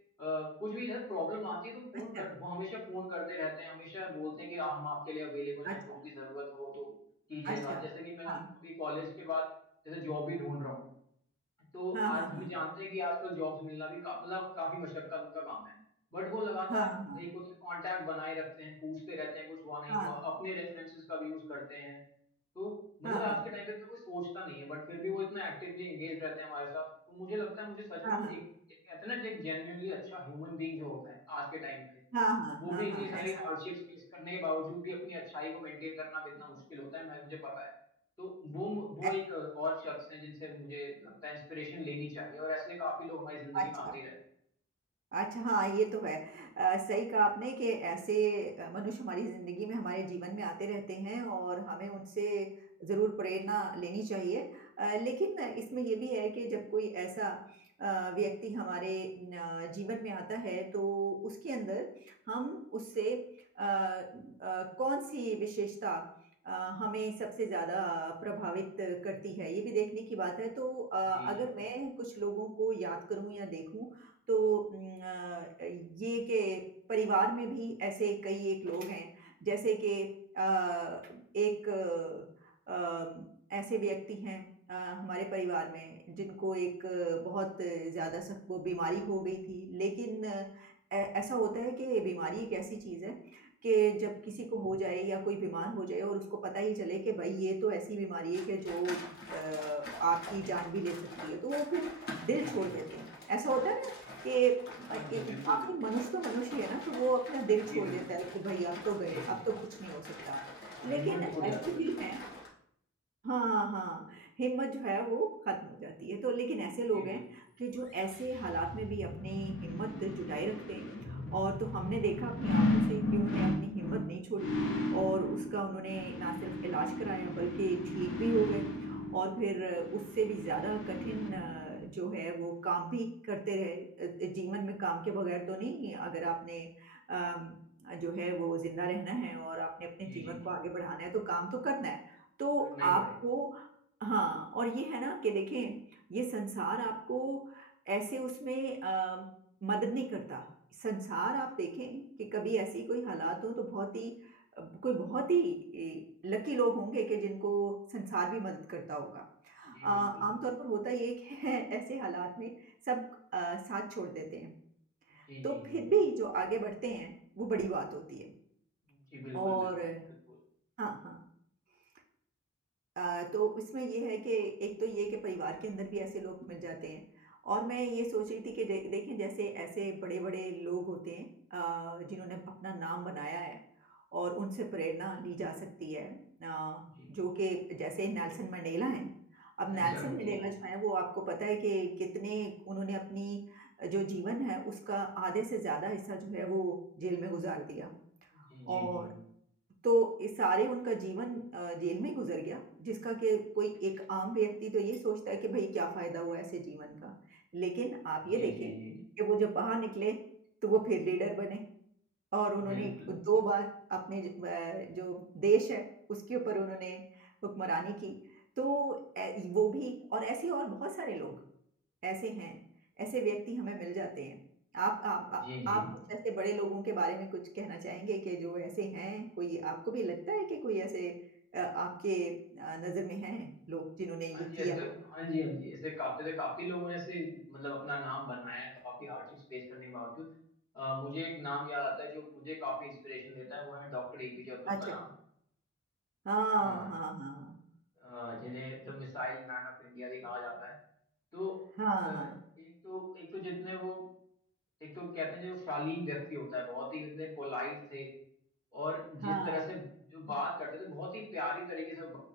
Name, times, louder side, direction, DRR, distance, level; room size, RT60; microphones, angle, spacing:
voice 1, 0.2-6.9 7.3-8.4 8.6-9.5 9.8-10.8 11.7-15.7 16.1-22.0 22.5-28.4 28.7-31.9 32.6-37.7 38.2-44.1 71.1-71.3 102.4-102.7 104.9-105.7 107.7-108.2 108.9-109.5 110.7-112.1 116.9-117.2 140.1-140.4 142.6-143.1 159.7-160.3 165.3-165.9 168.9-169.7 170.3-170.4 187.0-187.1 189.7-190.5 198.3-199.1 208.3-209.0 212.6-213.1 225.4-225.9 234.3-240.3 240.7-245.0 246.6-246.9 248.0-250.7 251.3-251.6 252.0-252.3 252.6-254.0 254.8-258.1 258.7-259.8 260.1-262.2, left 1 dB, 20° left, -6 dB, 1.1 m, -40 dB
voice 2, 1.9-2.3 5.6-6.0 7.4-7.8 8.2-8.5 11.9-12.5 16.7-17.2 19.9-20.2 23.0-23.4 28.0-28.4 32.1-33.5 43.5-43.9 45.1-52.5 52.8-57.4 57.8-63.2 63.6-66.0 66.4-76.6 76.9-80.1 80.3-82.2 82.7-99.0 99.3-100.9 101.2-112.2 113.2-143.7 144.0-149.3 149.6-150.5 150.8-154.1 154.6-162.5 162.9-163.0 163.3-164.5 165.1-168.3 169.3-170.0 170.8-171.2 173.0-183.6 183.9-186.8 187.1-189.1 189.3-197.9 198.4-199.1 199.8-208.8 209.2-210.2 210.6-211.6 212.3-218.2 218.6-221.4 222.0-222.6 223.0-224.4 224.7-225.8 226.1-231.1 231.5-234.8 244.7-245.0 246.3-247.6 251.8-252.4 259.2-259.6, right 4 dB, 45° right, 3 dB, 0.4 m, -34 dB
sound 1, 98.3-112.5, left 1 dB, 55° left, 0.8 m, -47 dB
sound 2, 117.9-131.8 132.3-132.4, left 1 dB, 85° left, 0.6 m, -36 dB
6.0 x 2.1 x 2.5 m, 0.66 s
head